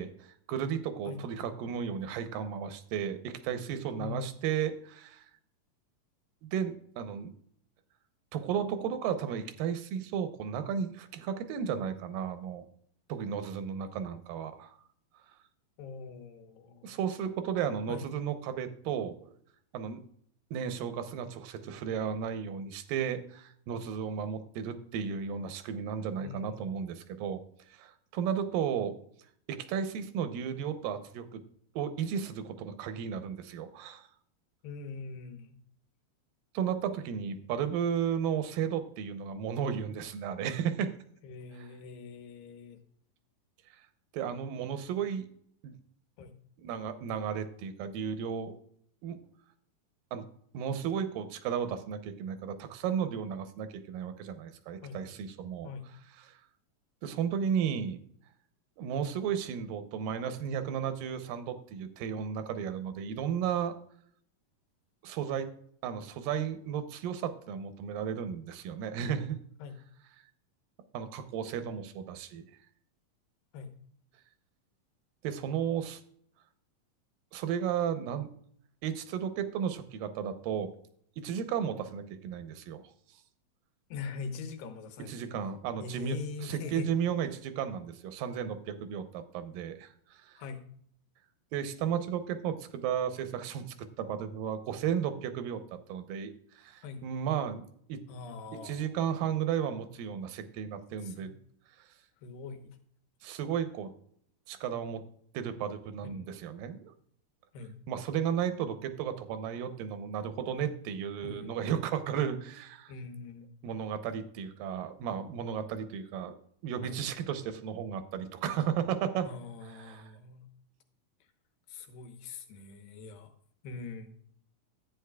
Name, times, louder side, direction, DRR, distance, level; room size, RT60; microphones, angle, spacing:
voice 1, 0.0-5.2 6.4-7.3 8.3-12.7 13.1-14.8 16.8-19.4 19.7-20.0 20.5-27.4 27.8-28.9 29.5-31.4 31.8-34.1 36.5-40.9 44.1-45.3 45.6-45.7 46.6-48.6 49.0-49.2 50.1-50.2 50.5-55.7 56.3-56.4 57.0-58.0 58.8-63.7 65.0-65.5 65.8-69.4 70.9-72.4 75.2-76.0 77.3-78.3 78.8-80.7 81.2-82.8 85.1-86.2 86.4-90.4 91.5-93.6 94.0-95.6 95.9-97.6 97.9-98.0 98.6-101.3 103.2-103.9 104.5-105.0 105.3-106.9 107.9-112.9 113.6-116.4 116.6-119.3 119.8-120.0, right 8 dB, 85° right, 10 dB, 2.5 m, -34 dB
voice 2, 15.8-17.0 17.9-18.1 26.2-26.8 34.6-35.6 37.4-37.5 41.2-42.8 46.2-46.4 54.8-55.1 55.6-55.9 69.6-69.9 73.5-73.8 83.9-85.4 85.8-86.9 90.4-90.7 96.8-97.1 98.1-99.0 101.0-101.3 102.2-102.8 106.0-106.3 107.5-107.7 111.2-111.7 112.9-113.5 116.8-117.0 119.2-120.5 121.7-123.3 123.6-124.1, left 5 dB, 90° left, 6 dB, 2.7 m, -42 dB
11.5 x 8.7 x 2.3 m, 0.65 s
omnidirectional pair, 3.9 m